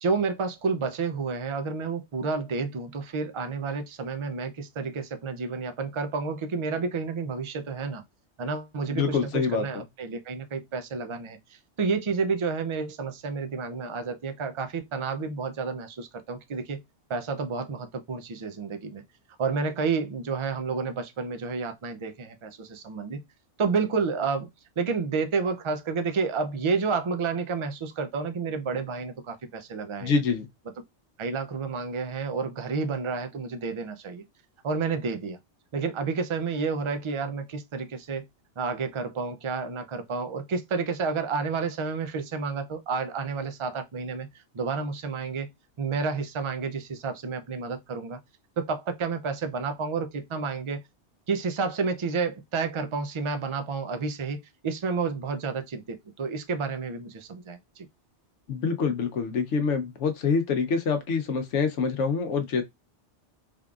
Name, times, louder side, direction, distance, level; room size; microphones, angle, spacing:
voice 1, 0.0-8.0 8.4-11.4 11.8-16.8 17.1-19.0 19.4-23.2 23.6-24.5 24.8-30.2 31.2-34.2 34.6-35.4 35.7-38.2 38.6-45.5 45.8-48.2 48.6-50.8 51.3-57.9, right 4 dB, 50° right, 0.3 m, -30 dB
voice 2, 8.9-9.8 30.0-30.5 58.5-62.6, left 5 dB, 80° left, 1.0 m, -26 dB
3.7 x 3.4 x 2.3 m
omnidirectional pair, 1.2 m